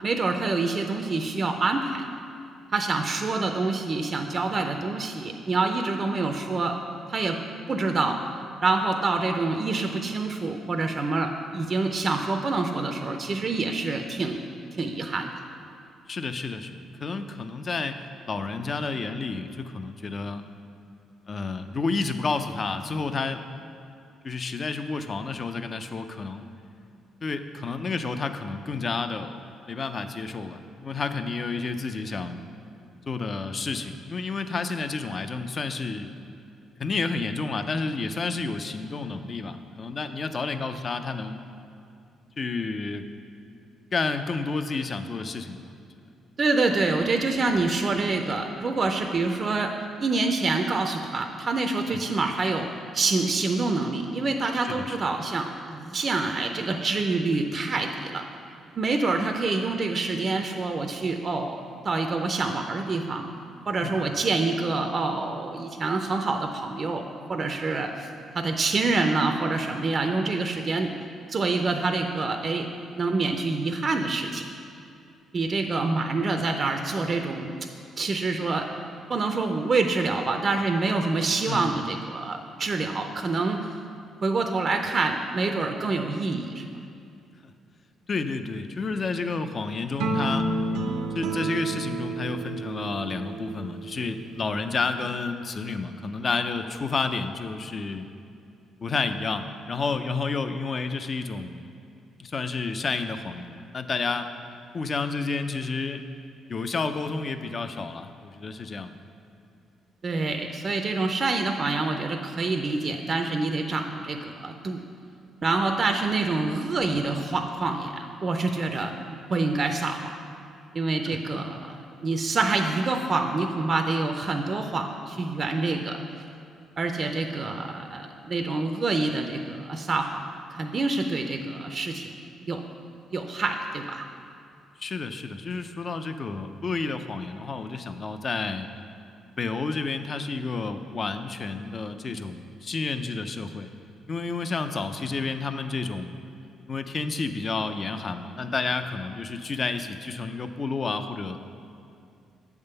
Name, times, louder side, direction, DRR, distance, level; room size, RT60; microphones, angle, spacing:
voice 1, 0.0-2.2 2.7-6.8 7.1-7.4 7.7-8.2 8.6-14.4 14.7-15.3 46.4-52.7 52.9-58.2 58.7-63.3 63.7-67.0 67.3-68.1 68.3-70.9 71.3-72.7 73.0-74.5 75.3-77.5 78.0-78.7 79.1-83.6 84.2-86.6 110.0-114.8 115.4-119.0 119.3-120.1 120.7-126.0 126.8-130.2 130.5-132.2 132.4-132.6 133.1-134.1, right 3 dB, 40° right, 4 dB, 0.4 m, -26 dB
voice 2, 16.1-20.4 21.3-23.4 24.2-26.5 27.2-32.4 33.1-36.1 36.8-41.4 42.4-43.1 43.9-45.7 51.9-52.0 54.6-55.0 63.8-64.0 81.5-81.8 87.4-87.5 88.1-90.5 91.1-98.1 98.8-101.7 102.2-104.3 104.7-106.0 106.5-109.0 121.1-121.2 134.8-138.7 139.4-143.7 144.1-146.2 146.7-151.4, left 4 dB, 40° left, 9 dB, 0.4 m, -30 dB
sound 1, 90.0-94.4, right 2 dB, 90° right, 0.6 m, -30 dB
7.9 x 3.6 x 6.6 m, 2.5 s
cardioid pair, 90°, 0 cm